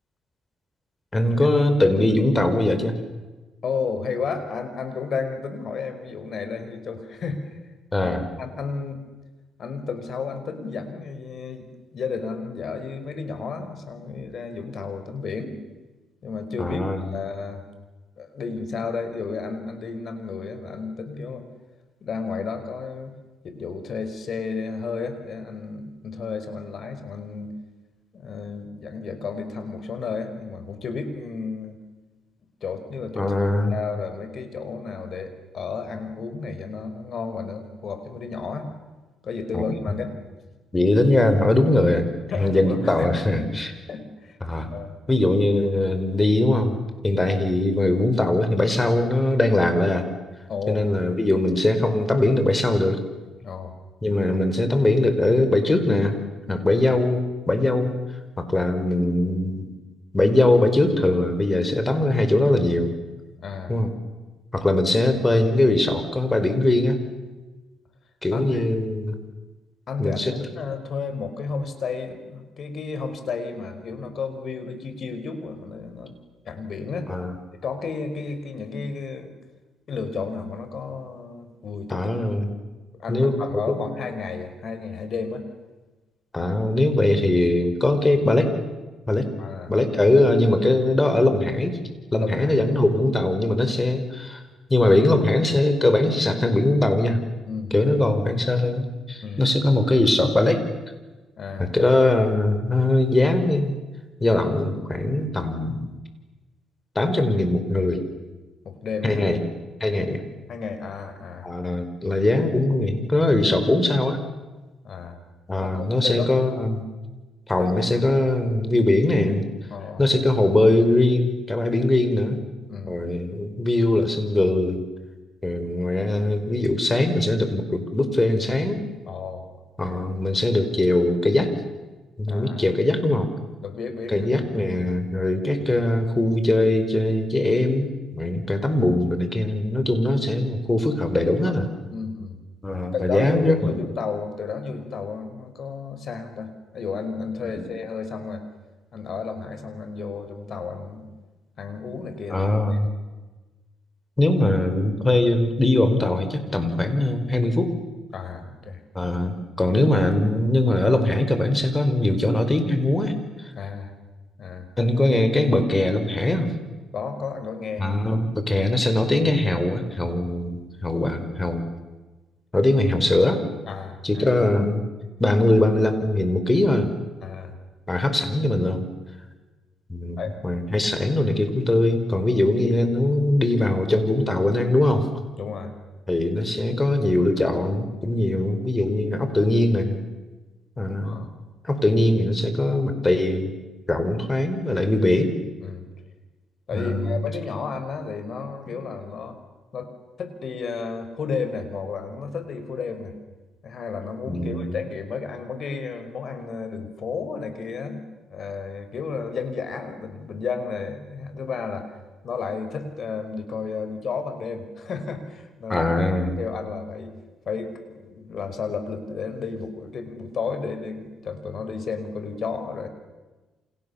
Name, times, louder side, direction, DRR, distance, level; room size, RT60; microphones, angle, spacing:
voice 1, 1.1-2.9 7.9-8.3 16.6-17.1 33.1-33.7 39.5-39.6 40.7-42.1 42.4-43.7 44.4-44.7 45.1-46.8 47.0-50.1 50.7-53.0 54.0-56.2 56.5-57.9 58.4-59.7 60.1-62.9 63.7-63.9 64.5-67.0 68.2-69.2 70.0-70.3 77.1-77.3 81.9-82.5 83.1-83.8 86.3-88.5 89.1-89.3 89.7-91.8 92.1-94.4 94.7-97.2 97.7-100.6 101.6-103.7 104.2-105.8 106.9-108.0 109.0-109.4 109.8-110.2 111.4-114.2 115.5-116.8 117.5-119.4 120.0-122.4 122.9-124.8 125.4-128.8 129.8-131.5 132.2-133.3 134.1-141.6 142.6-143.8 147.6-147.7 152.3-152.9 154.2-157.7 158.9-163.2 164.8-166.5 167.8-171.7 172.5-173.4 174.0-174.8 175.2-176.9 177.9-178.8 179.9-180.2 180.4-185.1 186.1-190.0 190.8-191.2 191.6-193.5 193.9-195.3 196.7-197.2 204.3-204.8 215.7-216.4, left 2 dB, 20° left, 8 dB, 4.9 m, -21 dB
voice 2, 3.6-7.5 8.0-8.1 8.4-9.0 9.6-15.6 16.2-17.6 18.2-21.5 22.0-23.2 23.4-27.6 28.1-31.8 32.6-33.3 33.7-38.7 39.2-40.2 42.3-43.5 43.9-44.4 44.7-44.9 50.5-50.9 53.4-53.7 56.5-56.7 63.4-63.7 68.3-68.7 69.9-76.1 76.5-77.1 77.6-79.3 79.9-82.4 82.9-85.5 89.4-89.7 92.2-92.7 97.5-97.7 99.2-99.4 101.4-101.7 108.7-109.3 110.5-111.5 114.8-115.2 115.7-116.4 117.6-118.0 119.7-120.0 122.7-123.0 129.1-129.4 129.9-130.0 132.3-132.6 133.6-134.3 141.4-141.5 141.9-142.4 142.9-148.4 148.9-151.1 151.6-152.9 158.1-159.1 163.5-163.9 164.4-164.7 166.9-167.9 173.7-174.3 177.2-177.6 180.2-180.4 185.4-185.8 191.0-191.3 195.6-195.9 196.7-199.4 199.7-199.9 200.2-203.2 203.6-211.9 212.2-215.9 216.4-217.2 217.5-222.9, left 5 dB, 55° left, 8 dB, 5.3 m, -32 dB
29.5 x 28.0 x 7.2 m, 1.2 s
cardioid pair, 90°, 0 cm